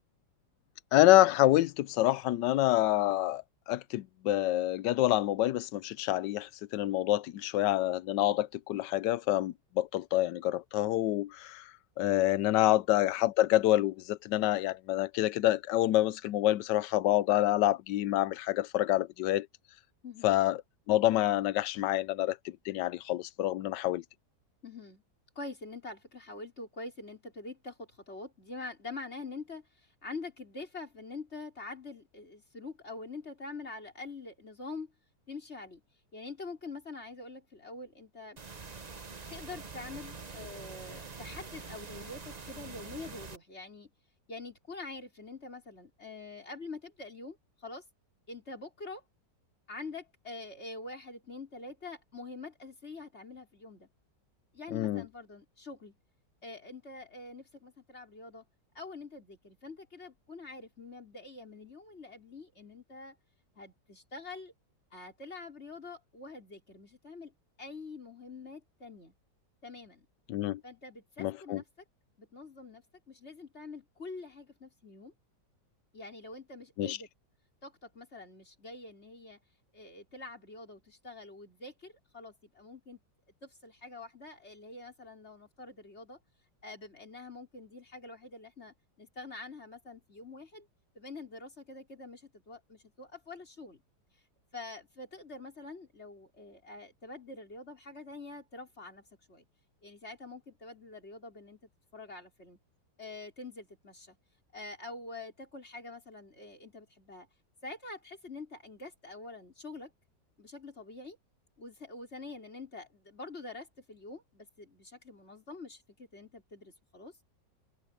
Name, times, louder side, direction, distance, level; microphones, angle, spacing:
voice 1, 0.9-11.6 12.0-19.5 20.2-20.6 20.9-22.4 22.7-24.0 54.7-55.0 70.3-70.6 71.2-71.6 76.8-77.0, left 15 dB, 80° left, 1.2 m, -27 dB
voice 2, 20.0-20.4 24.6-25.0 25.3-34.9 35.3-35.8 36.1-38.4 39.3-43.9 44.3-47.8 48.3-49.0 49.7-53.9 54.5-56.0 56.4-58.4 58.7-63.1 63.6-64.5 64.9-67.3 67.6-69.1 69.6-70.0 70.6-71.6 72.2-75.1 75.9-77.1 77.6-79.4 79.7-83.0 83.4-86.2 86.6-90.7 90.9-93.8 94.5-99.5 99.8-102.6 103.0-104.2 104.5-107.3 107.6-109.9 110.4-111.2 111.6-117.1, left 3 dB, 35° left, 5.0 m, -45 dB
independent pink noise verb, 38.4-43.4, right 4 dB, 30° right, 0.9 m, -45 dB
omnidirectional pair, 1.9 m